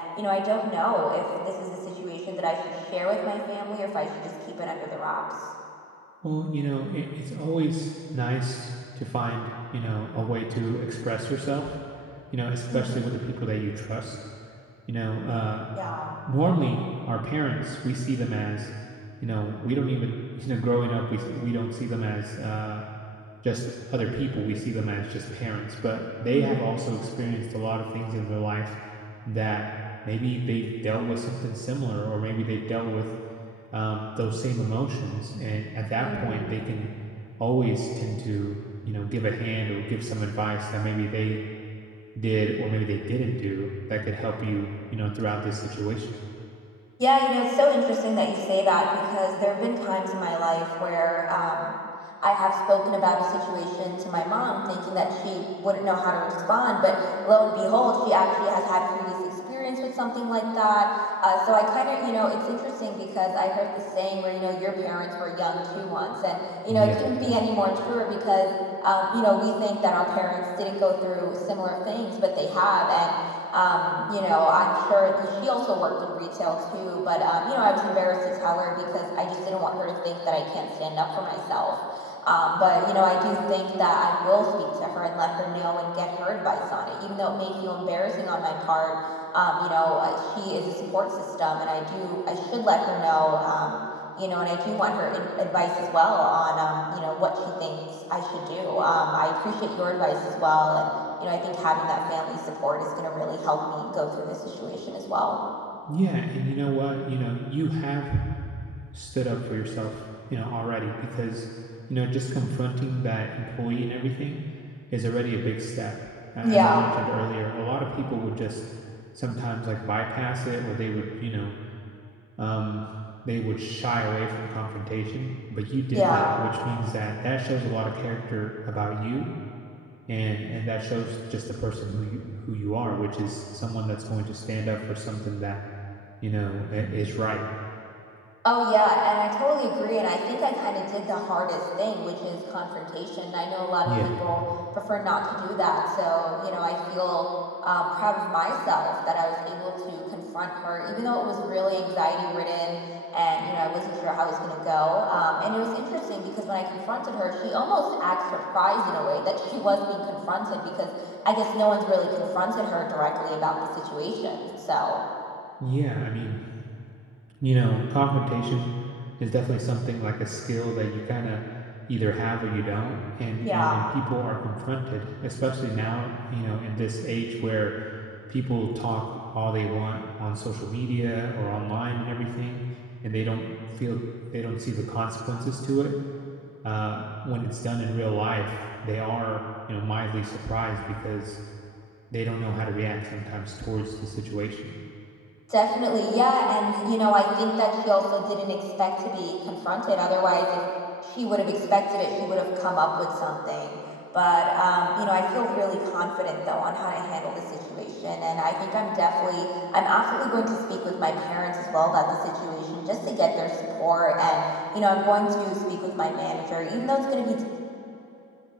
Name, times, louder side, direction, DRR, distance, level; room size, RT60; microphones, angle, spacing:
voice 1, 0.2-4.3 4.6-5.2 12.7-12.9 15.8-16.2 26.3-26.5 36.0-36.4 47.0-51.7 52.2-59.2 59.5-60.9 61.2-66.4 66.6-68.5 68.8-73.2 73.5-89.0 89.3-93.8 94.2-97.8 98.1-100.9 101.2-105.4 116.4-116.8 125.9-126.4 138.4-143.9 144.2-144.4 144.7-147.3 147.6-152.8 153.1-165.0 173.4-173.8 195.5-200.6 201.0-203.8 204.1-209.5 209.7-214.5 214.7-217.4, equal, 10° left, -2 dB, 7.6 m, -25 dB
voice 2, 6.2-11.8 12.0-14.2 14.9-15.6 16.3-18.7 19.2-22.9 23.4-29.0 29.3-29.7 30.0-33.1 33.7-36.9 37.4-38.6 38.9-41.4 42.2-46.2 66.7-67.0 105.8-108.3 108.9-111.5 111.9-116.0 116.3-118.6 119.1-121.7 122.4-129.3 130.1-135.6 136.2-137.5 143.8-144.2 165.6-166.4 167.4-178.0 178.3-182.6 183.0-186.0 186.6-188.6 188.8-191.4 192.1-194.8, right 3 dB, 25° right, -2 dB, 2.5 m, -28 dB
26.0 x 13.0 x 9.7 m, 2.8 s
cardioid pair, 90°, 30 cm